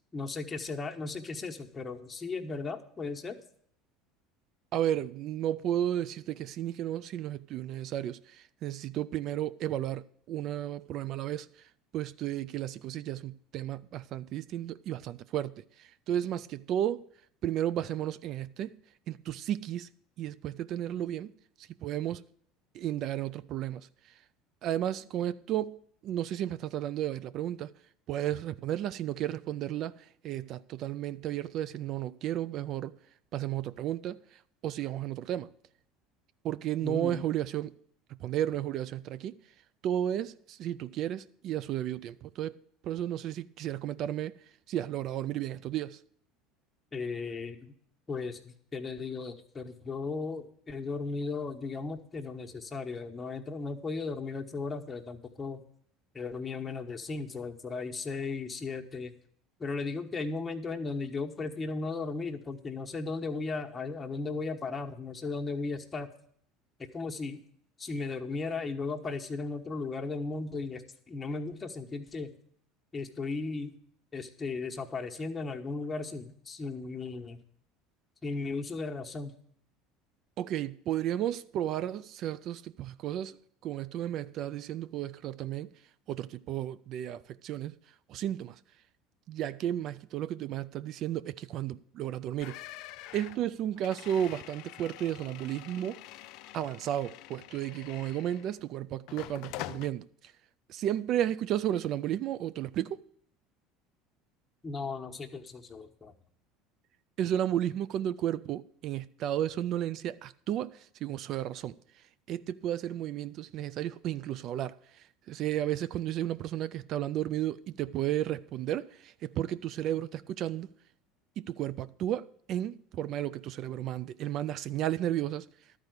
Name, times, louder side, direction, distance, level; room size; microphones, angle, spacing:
voice 1, 0.1-3.4 36.8-37.2 46.9-47.7 48.1-55.6 56.1-59.1 59.6-66.1 66.9-67.4 67.8-72.3 72.9-73.8 74.1-77.4 78.2-79.3 104.6-106.1, left 3 dB, 25° left, 1.2 m, -36 dB
voice 2, 4.7-17.0 17.4-18.8 19.1-19.9 20.2-21.3 21.6-22.2 22.7-23.9 24.6-27.7 28.1-33.0 33.3-35.5 36.4-37.7 38.1-39.4 39.8-44.4 44.7-46.0 80.4-83.4 83.6-85.7 86.1-87.8 88.1-88.6 89.3-92.6 93.1-96.0 96.5-100.3 100.7-103.0 107.2-111.7 112.3-120.7 121.4-125.5, right 11 dB, 55° right, 0.3 m, -33 dB
sound 1, 92.4-98.6 99.1-99.9, left 16 dB, 65° left, 0.3 m, -45 dB
12.0 x 4.7 x 7.9 m
hypercardioid pair, 80°, 0 cm